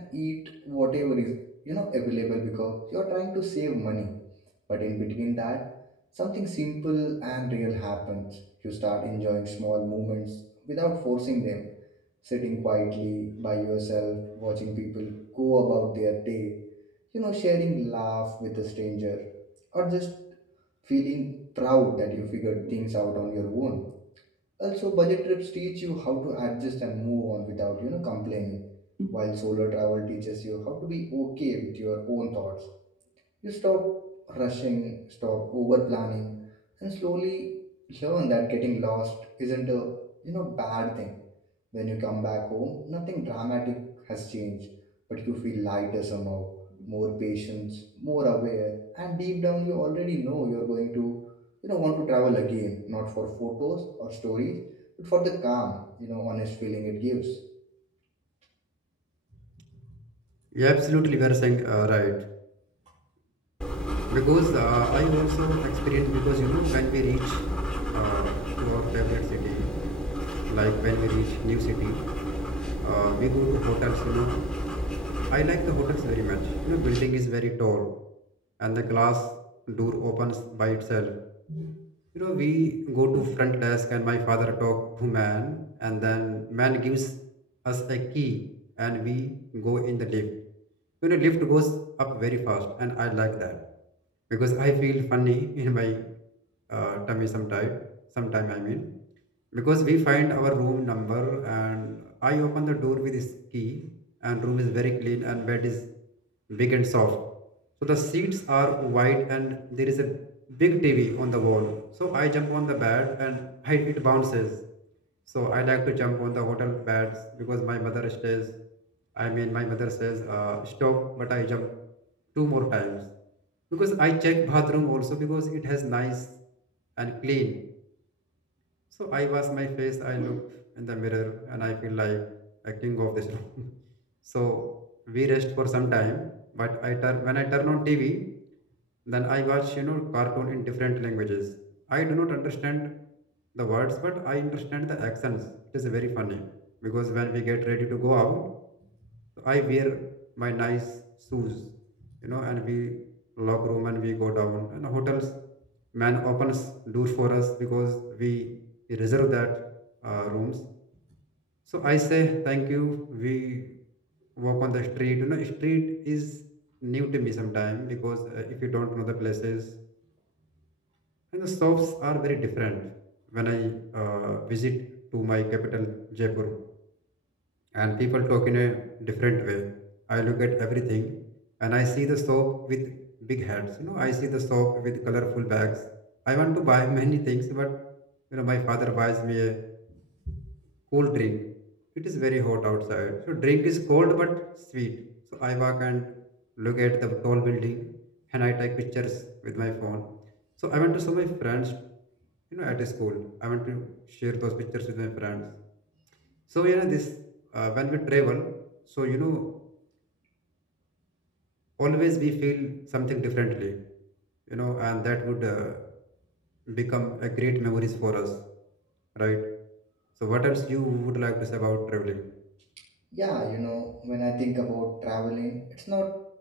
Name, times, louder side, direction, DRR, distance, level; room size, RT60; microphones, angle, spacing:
voice 1, 0.0-1.3 1.7-4.1 4.7-5.6 6.1-8.4 8.6-10.4 10.7-11.6 12.2-16.5 17.1-19.2 19.7-20.1 20.9-23.8 24.6-28.6 29.0-32.5 33.4-33.9 34.3-36.4 36.8-37.5 37.9-39.1 39.4-39.9 40.2-41.1 41.7-43.8 44.0-44.6 45.1-46.5 46.8-51.2 51.6-54.6 55.0-57.4 81.5-81.8 82.6-82.7 83.1-83.2 130.2-130.4 152.2-152.4 190.3-190.4 223.1-226.1, right 2 dB, 30° right, -4 dB, 2.8 m, -28 dB
voice 2, 60.5-62.1 64.1-67.4 67.9-69.7 70.5-72.0 72.8-74.4 75.3-77.9 78.6-79.2 79.7-81.1 82.1-87.1 87.6-88.4 88.8-90.2 91.0-91.7 92.0-93.6 94.3-96.0 96.7-97.8 98.2-98.9 99.5-103.2 103.5-103.9 104.2-105.8 106.5-107.1 107.8-110.2 110.5-114.5 115.3-118.4 119.2-121.7 122.4-123.0 123.7-126.2 127.0-127.6 129.0-130.3 130.8-132.2 132.6-133.4 134.3-134.6 135.1-136.2 136.5-138.2 139.1-141.4 141.9-142.9 143.5-145.4 145.7-146.4 146.8-148.4 149.4-150.0 150.4-150.9 151.3-151.6 152.2-152.9 153.4-155.3 155.9-158.5 158.9-159.5 160.0-160.6 161.7-163.7 164.4-166.3 166.8-169.6 171.3-172.8 173.3-174.7 175.1-176.5 177.7-179.7 180.1-181.1 181.6-182.8 183.2-185.8 186.3-187.7 188.3-189.6 190.9-191.4 192.0-194.3 194.7-194.9 195.4-196.1 196.6-197.9 198.3-200.0 200.6-201.7 202.5-203.9 204.2-205.4 206.5-207.1 207.5-208.5 209.0-209.4 211.8-213.8 214.5-215.8 216.7-218.3 219.2-219.4 220.2-222.3, right 2 dB, 60° right, 2 dB, 3.0 m, -26 dB
sound 1, 63.6-77.0, equal, 5° left, 2.6 m, -30 dB
15.5 x 13.0 x 7.0 m, 0.77 s
head